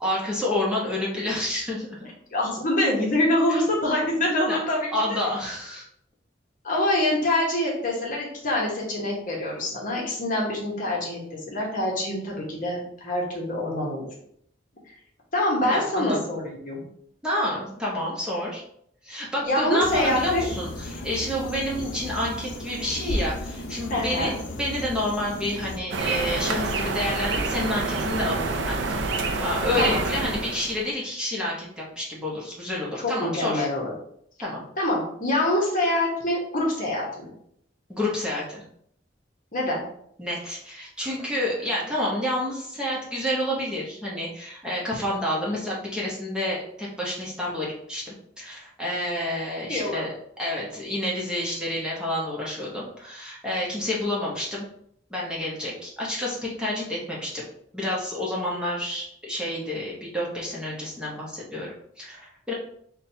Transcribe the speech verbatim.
Arkası orman, önü plaj. Aslında evet, Giresun olursa daha güzel olur tabii ki de. Ada. Ama yani tercih et deseler iki tane seçenek veriyoruz sana. İkisinden birini tercih et deseler tercihim tabii ki de her türlü orman olur. Tamam ben sana Anladım. sorayım. Ha, tamam sor. Bak Ya ne ama yapalım biliyor seyahat musun? E, şimdi bu benim için anket gibi bir şey ya. Şimdi He beni he. beni de normal bir hani e, şahıs gibi değerlendirip senin anketini de alalım ben. Ha, Böylelikle Tamam. hani bir kişiyle değil iki kişiyle anket yapmış gibi oluruz. Güzel olur. Çok Tamam sor. mükemmel olur. Tamam. Tamam. Yalnız seyahat mi, grup seyahat mi? Grup seyahati. Neden? Net. Çünkü yani tamam yalnız seyahat güzel olabilir. Hani e, kafan dağılır. Mesela bir keresinde tek başına İstanbul'a gitmiştim. Ee, Yok. işte evet yine vize işleriyle falan uğraşıyordum. Ee, kimseyi bulamamıştım. Benle gelecek. Açıkçası pek tercih de etmemiştim. Biraz o zamanlar şeydi bir dört beş sene öncesinden bahsediyorum.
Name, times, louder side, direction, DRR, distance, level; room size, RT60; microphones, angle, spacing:
voice 1, 0.0-2.1 3.5-3.6 4.5-4.6 4.9-5.9 15.6-16.2 17.2-18.6 19.0-24.3 24.6-33.7 34.4-34.6 37.9-38.6 40.2-50.1 50.4-54.6 55.1-57.4 57.7-62.5, left 1 dB, 5° right, -5 dB, 0.8 m, -29 dB
voice 2, 2.3-4.9 6.6-14.1 15.3-16.8 19.4-20.5 23.9-24.3 29.8-30.0 33.0-33.9 34.8-37.3 39.5-39.8 49.7-50.0, left 1 dB, 45° left, -2 dB, 1.0 m, -25 dB
sound 1, 19.8-25.8, left 1 dB, 80° left, 0.6 m, -34 dB
sound 2, 25.9-30.8, right 3 dB, 75° right, 0.5 m, -27 dB
5.8 x 2.3 x 2.7 m, 0.69 s
head